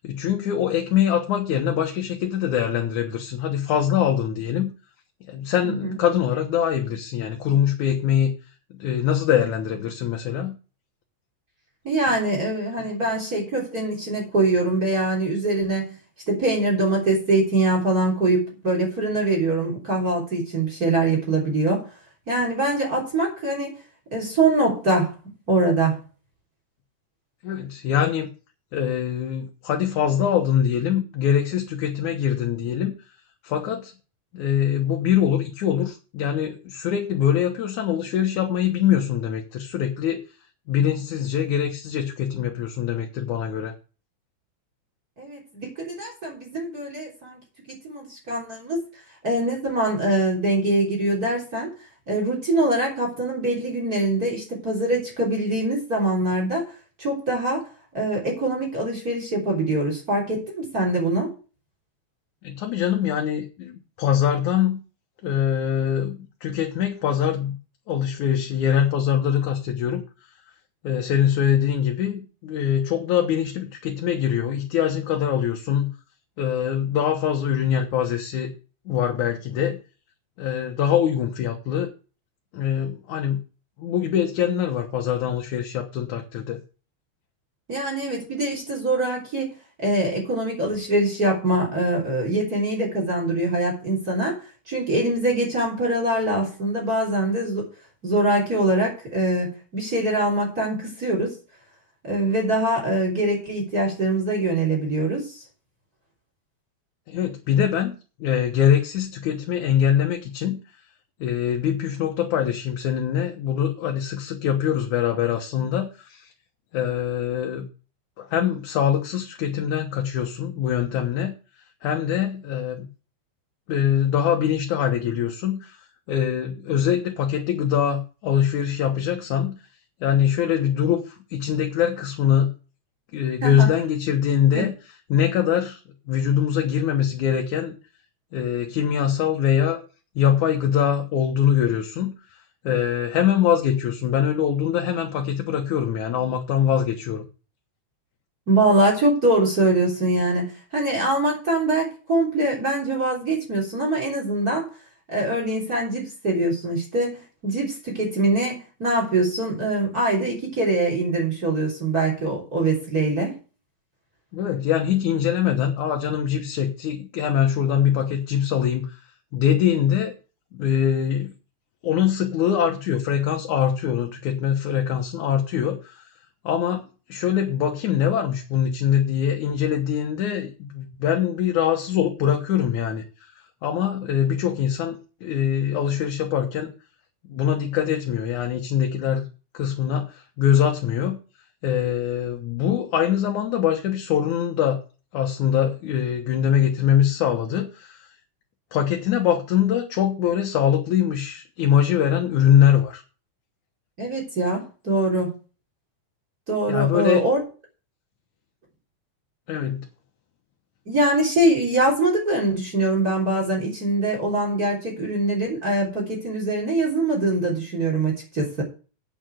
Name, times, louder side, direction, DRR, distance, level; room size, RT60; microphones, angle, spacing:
voice 1, 0.0-4.7 5.3-8.3 8.8-10.6 12.8-12.9 27.4-28.3 28.7-32.9 33.4-33.9 34.3-40.2 40.7-43.7 62.4-64.8 65.2-67.6 67.9-70.0 70.8-75.9 76.4-78.5 78.9-79.8 80.4-81.9 82.5-83.4 83.8-86.6 107.1-110.6 111.2-116.3 116.7-117.7 118.2-121.3 121.8-122.9 123.7-125.8 126.1-129.6 130.0-132.5 133.1-134.7 135.1-135.8 136.1-137.7 138.3-139.8 140.2-142.4 142.6-147.2 164.3-169.0 169.3-170.1 170.5-171.3 171.8-176.1 176.4-176.8 177.1-183.0 183.3-186.7 187.3-189.3 189.5-191.2 191.6-194.8 195.1-198.1 198.7-203.0 206.7-207.2 209.5-209.9, left 9 dB, 80° left, 3 dB, 2.6 m, -23 dB
voice 2, 5.6-5.9 11.8-16.0 16.3-21.9 22.3-23.7 24.1-25.1 25.5-26.0 45.2-47.4 47.8-48.8 49.2-51.7 52.1-56.7 57.0-57.6 57.9-61.3 87.7-89.5 89.8-94.4 94.7-97.7 98.0-101.4 102.0-105.4 133.4-133.7 134.5-134.7 148.5-150.5 150.7-154.7 155.1-163.4 204.0-205.3 206.5-207.4 210.9-218.6, right 2 dB, 30° right, 0 dB, 3.8 m, -23 dB
8.6 x 7.0 x 7.7 m, 0.35 s
omnidirectional pair, 3.4 m